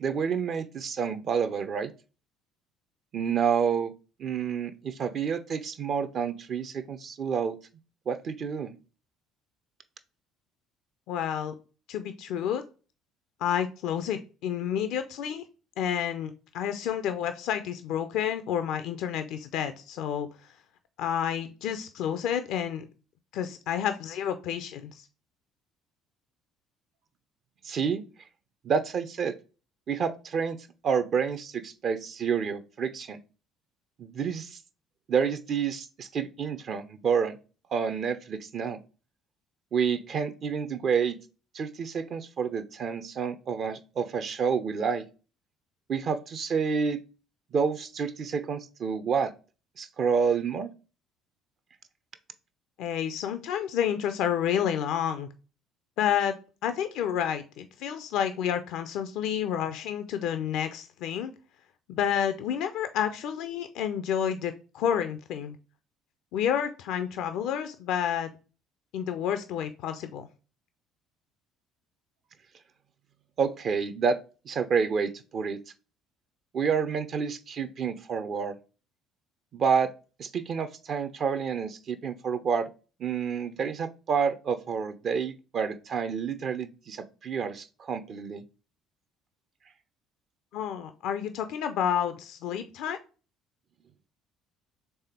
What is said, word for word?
The wording made the song valuable, right? Now, mm, if a video takes more than three seconds to load, what do you do? Well, to be true, I close it immediately and I assume the website is broken or my internet is dead. So I just close it and because I have zero patience. See, that's I said. We have trained our brains to expect zero friction. There is, there is this skip intro button on Netflix now. We can't even wait thirty seconds for the theme song of a, of a show we like. We have to say those thirty seconds to what? Scroll more? Hey, sometimes the intros are really long, but I think you're right. It feels like we are constantly rushing to the next thing, but we never actually enjoy the current thing. We are time travelers, but in the worst way possible. Okay, that is a great way to put it. We are mentally skipping forward. But speaking of time traveling and skipping forward, mm, there is a part of our day where time literally disappears completely. Oh, are you talking about sleep time?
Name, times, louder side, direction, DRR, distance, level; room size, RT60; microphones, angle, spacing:
voice 1, 0.0-1.9 3.1-3.9 4.2-7.6 8.1-8.7 27.6-28.0 28.6-29.3 29.9-30.6 30.8-33.2 34.0-34.6 35.1-37.4 37.7-38.8 39.7-41.2 41.5-45.0 45.9-47.0 47.5-49.3 49.8-50.7 73.4-74.2 74.5-75.6 76.5-78.5 79.5-79.9 80.2-82.7 83.0-88.4, right 6 dB, 50° right, 11 dB, 0.5 m, -29 dB
voice 2, 11.1-11.5 11.9-12.6 13.4-15.5 15.8-20.3 21.0-22.8 23.3-25.1 52.8-55.3 56.0-56.3 56.6-61.3 61.9-65.6 66.3-68.3 68.9-70.3 90.5-93.0, left 9 dB, 60° left, 9 dB, 0.4 m, -30 dB
3.4 x 3.3 x 4.2 m, 0.35 s
figure-of-eight pair, 55°, 0 cm